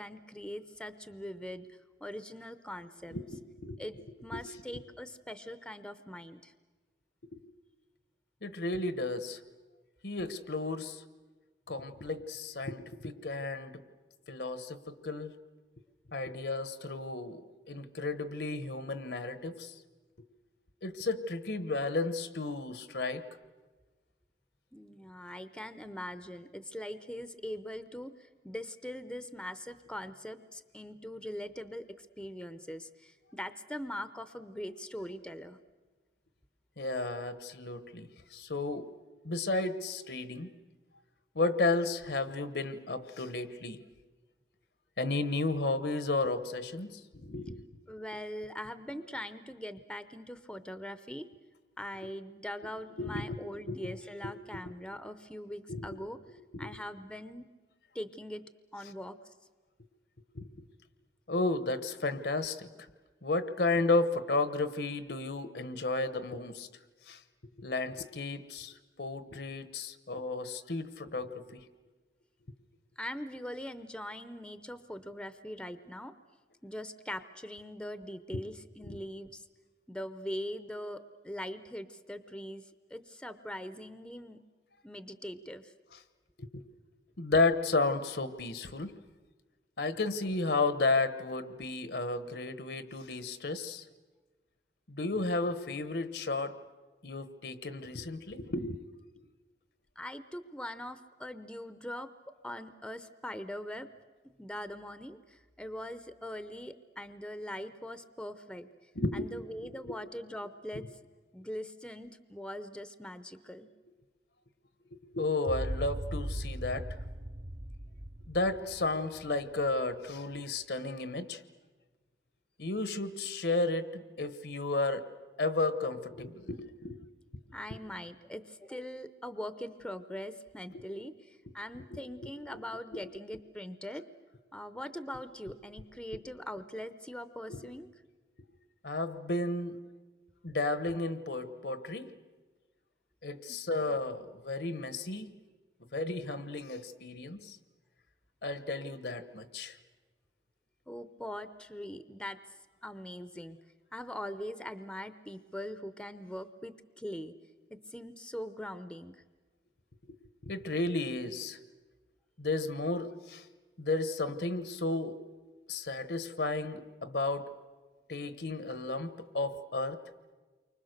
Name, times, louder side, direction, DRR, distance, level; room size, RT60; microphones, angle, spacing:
voice 1, 0.0-3.2 3.8-6.5 24.7-35.6 47.9-51.3 51.8-56.2 56.6-57.5 57.9-58.5 58.7-59.2 73.0-76.1 76.6-79.5 79.9-84.4 84.8-85.7 100.0-102.1 102.4-103.9 104.4-110.9 111.3-113.7 127.5-134.0 134.5-137.9 143.5-144.0 150.9-152.4 152.8-153.6 153.9-157.3 157.7-159.2, equal, 5° left, 10 dB, 0.7 m, -42 dB
voice 2, 3.1-3.8 4.3-4.5 4.7-4.8 7.3-7.4 8.4-9.4 10.0-11.0 11.7-13.8 14.3-15.3 16.1-19.7 20.8-23.2 36.8-38.9 39.2-40.5 41.3-43.8 45.0-47.6 53.0-53.4 53.7-53.8 54.2-54.6 55.7-55.9 56.5-56.7 60.3-60.6 61.3-62.7 63.2-66.7 67.1-67.2 67.6-71.6 78.3-78.4 78.8-79.0 86.4-86.6 87.2-88.9 89.8-93.8 94.9-96.5 97.0-98.9 109.0-109.4 109.6-110.0 110.7-110.9 114.9-116.9 118.3-121.4 122.6-125.1 125.4-127.0 127.3-127.4 131.9-132.6 132.9-133.0 137.5-137.7 138.8-139.8 140.4-142.1 143.2-145.3 145.9-147.6 148.4-149.8 160.4-161.6 162.4-163.4 163.8-165.2 165.7-167.5 168.1-170.0, left 2 dB, 70° left, 11 dB, 1.1 m, -33 dB
sound 1, 115.5-119.8, right 1 dB, 30° right, 0.8 m, -38 dB
29.5 x 24.5 x 6.6 m, 1.3 s
head